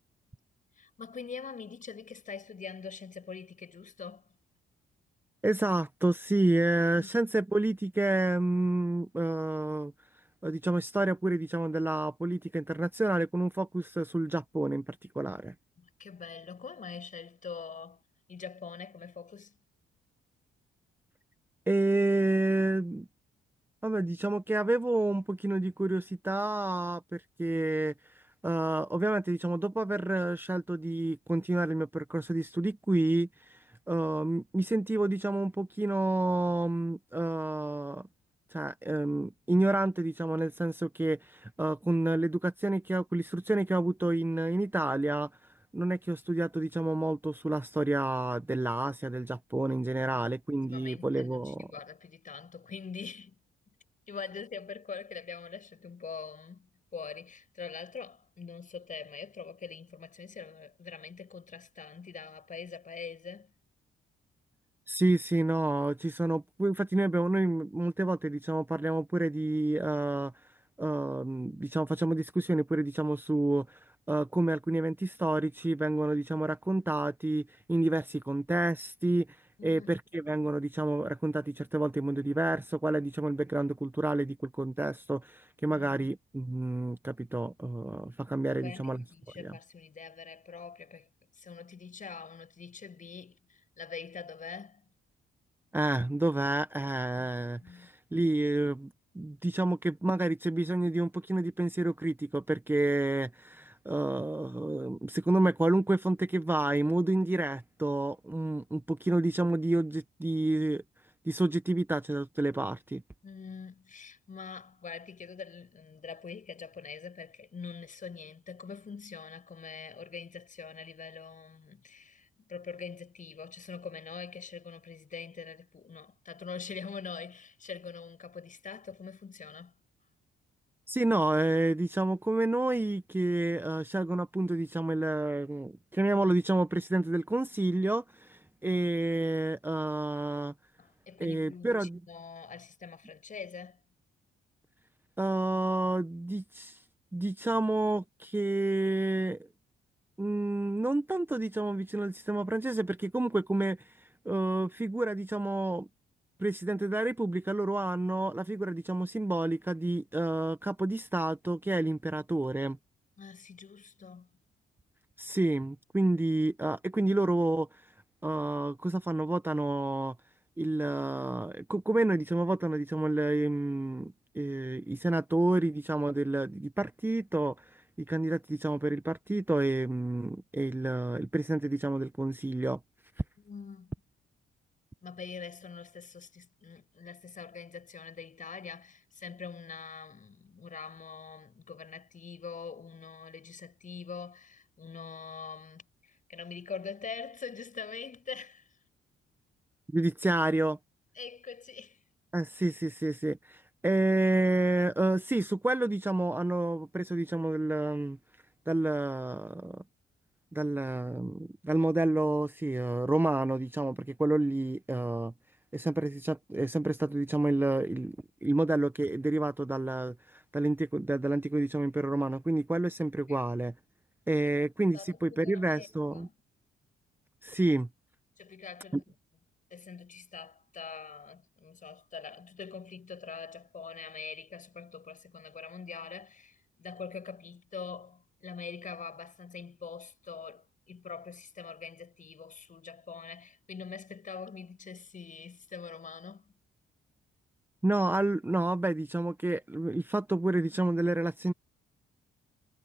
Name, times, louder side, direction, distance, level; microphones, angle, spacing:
voice 1, 0.7-4.3 7.0-7.1 15.8-18.0 18.3-19.6 50.6-53.4 54.1-63.5 79.6-79.9 85.7-86.1 88.5-94.8 97.2-97.9 113.2-129.7 138.6-138.9 140.8-143.8 163.2-164.3 183.4-183.9 185.0-198.7 201.1-202.0 223.3-223.4 224.5-224.7 224.9-226.3 228.4-229.1 229.7-246.5, left 5 dB, 40° left, 7.6 m, -44 dB
voice 2, 5.4-9.9 10.4-14.8 15.1-15.5 21.7-23.1 23.8-38.1 38.5-45.3 45.7-51.7 64.9-70.3 70.8-79.3 79.6-89.0 89.4-89.5 95.7-110.8 111.2-113.0 130.9-140.5 141.2-142.0 145.2-146.8 147.1-149.4 150.2-155.9 156.4-162.8 165.2-167.9 168.2-170.1 170.6-177.8 178.1-182.8 199.9-200.8 202.3-208.2 208.7-209.8 210.5-215.3 215.7-218.2 218.4-223.7 224.3-226.3 227.4-227.9 247.8-251.5, right 2 dB, 10° right, 0.9 m, -29 dB
cardioid pair, 90°, 20 cm